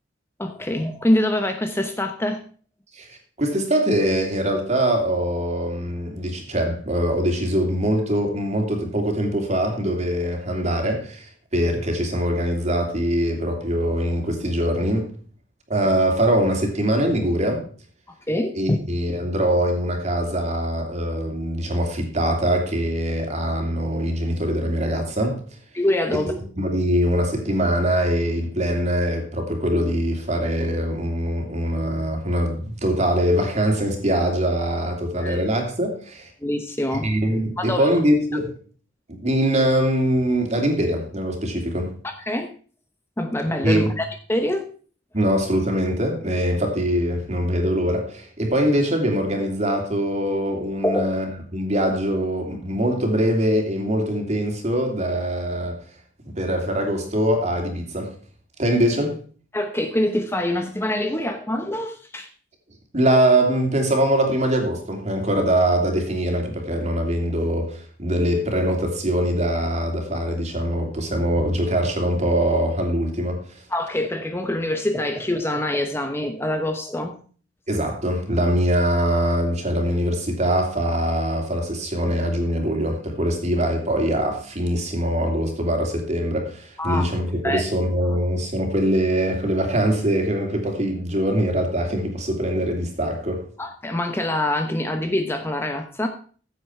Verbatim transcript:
Okay, quindi dove vai quest'estate? Quest'estate in realtà ho, mh, dec- cioè, eh, ho deciso molto, molto te- poco tempo fa dove andare perché ci siamo organizzati proprio in questi giorni. Eh, farò una settimana in Liguria Okay. e, e andrò in una casa, ehm, diciamo, affittata che hanno i genitori della mia ragazza. Liguria E dove? stiamo di una settimana e il plan è proprio quello di fare un- una, una totale vacanza in spiaggia, totale relax. Bellissimo. E, Ma e dove? poi invece in, um, ad Imperia, nello specifico. Okay. Vabbè, bello il mare E- di Imperia. No, assolutamente, e infatti non vedo l'ora. E poi invece abbiamo organizzato un, un viaggio molto breve e molto intenso da- per Ferragosto ad Ibiza. Te invece? Okay, quindi ti fai una settimana in Liguria quando? La- pensavamo la prima di agosto, è ancora da, da definire, anche perché non avendo delle prenotazioni da, da fare, diciamo, possiamo giocarcela un po' all'ultimo. Ah, okay, perché comunque l'università è chiusa, non hai esami ad agosto? Esatto, la mia, cioè la mia università fa, fa la sessione a giugno e luglio, per quella estiva, e poi a finissimo agosto-settembre. Quindi Ah, diciamo che quelle beh, sono, sono quelle, quelle vacanze, que- quei pochi giorni in realtà che mi posso prendere di stacco. okay, ma anche la anche in ad Ibiza con la ragazza?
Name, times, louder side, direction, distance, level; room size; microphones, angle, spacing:
voice 1, 0.4-2.4 18.3-18.8 25.7-26.3 35.2-35.4 36.4-37.1 37.6-37.9 42.0-42.5 43.2-44.6 50.8-51.1 59.5-62.3 73.7-77.2 86.8-87.0 87.4-87.6 93.6-96.1, left 1 dB, 15° left, 0.9 m, -24 dB
voice 2, 2.9-15.1 15.7-17.6 18.5-25.4 26.1-36.3 36.9-38.5 39.1-41.9 43.6-43.9 45.1-55.8 56.2-58.1 58.6-59.2 62.9-73.6 77.7-93.4, equal, 35° right, 2.9 m, -23 dB
15.0 x 8.0 x 4.6 m
head